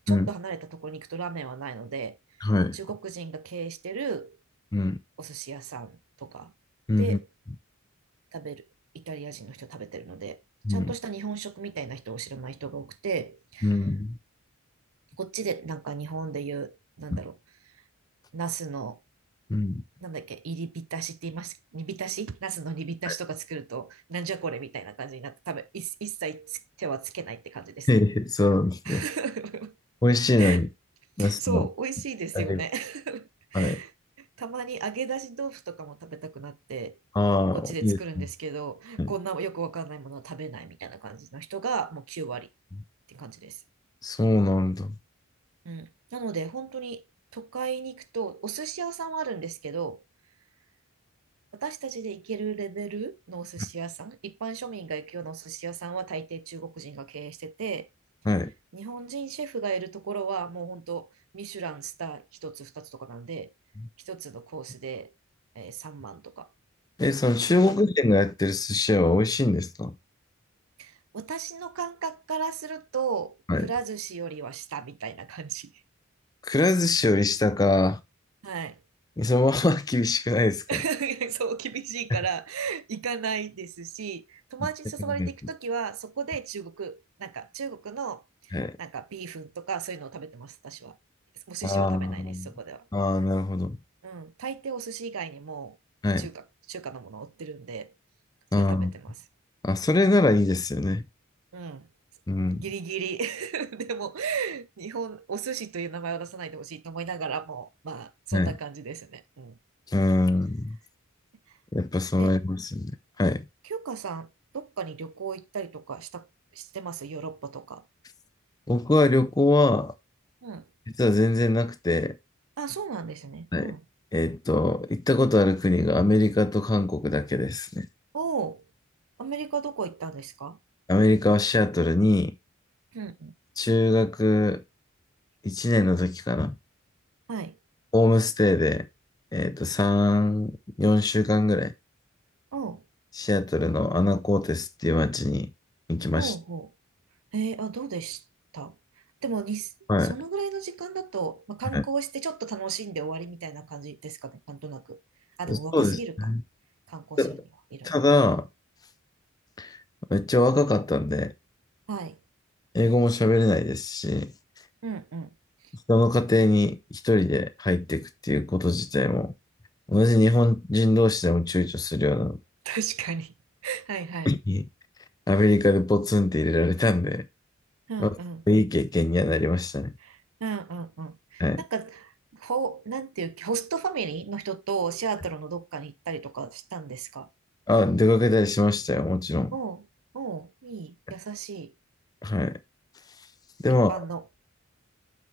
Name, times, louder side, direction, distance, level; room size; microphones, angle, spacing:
voice 1, 0.1-2.2 2.7-4.4 5.2-6.5 7.0-7.3 8.3-8.7 8.9-10.4 10.7-13.8 15.2-17.4 18.3-19.0 20.0-27.9 28.9-29.8 30.4-30.6 31.2-33.9 34.2-37.0 37.5-42.5 43.1-43.6 45.6-47.0 47.3-50.0 51.5-57.9 58.7-63.5 64.1-65.1 65.6-66.5 67.7-67.8 70.8-75.7 78.4-78.8 80.7-88.2 88.8-91.0 91.5-92.8 94.0-95.8 96.2-97.9 98.5-99.2 101.5-101.9 102.5-109.5 112.2-112.4 113.6-116.3 116.5-117.8 120.4-120.7 122.6-123.8 128.1-128.6 129.2-130.6 132.9-133.3 137.3-137.6 142.5-142.8 146.1-146.7 147.3-148.2 148.5-148.8 149.2-149.7 150.0-155.0 155.4-156.3 156.9-157.4 157.7-157.9 161.9-162.2 164.8-165.3 172.6-173.3 173.6-174.3 177.9-178.4 180.0-187.3 189.5-189.9 190.1-191.7 193.9-194.2, right 6 dB, 80° right, 0.6 m, -34 dB
voice 2, 2.4-2.8 4.7-5.0 6.9-7.2 10.6-10.9 13.6-14.2 17.1-17.2 19.5-19.8 27.9-29.0 30.0-30.7 31.2-31.7 32.3-32.6 33.5-33.8 37.2-38.2 39.0-39.1 44.0-44.9 58.3-58.5 67.0-69.9 73.5-73.7 76.4-78.0 79.2-80.8 82.1-82.2 85.2-85.3 88.5-88.8 91.6-92.5 92.9-93.8 96.0-96.3 98.5-98.9 99.6-101.0 102.3-102.6 108.3-108.5 109.9-110.8 111.7-112.9 113.2-113.5 118.7-119.9 121.0-122.2 123.5-123.8 124.1-127.9 130.9-132.3 133.6-134.6 135.4-136.6 137.9-138.9 139.3-141.7 143.2-145.5 145.9-146.3 149.9-150.2 151.7-151.8 155.5-156.4 157.2-157.4 157.8-158.5 159.6-159.8 160.1-161.3 162.7-164.3 165.9-169.3 169.9-172.4 174.3-174.6 175.3-177.3 178.0-178.1 178.5-179.9 181.4-181.6 187.7-189.5 192.2-192.6 193.6-194.0, left 2 dB, 20° left, 0.4 m, -23 dB
7.6 x 5.9 x 3.3 m
head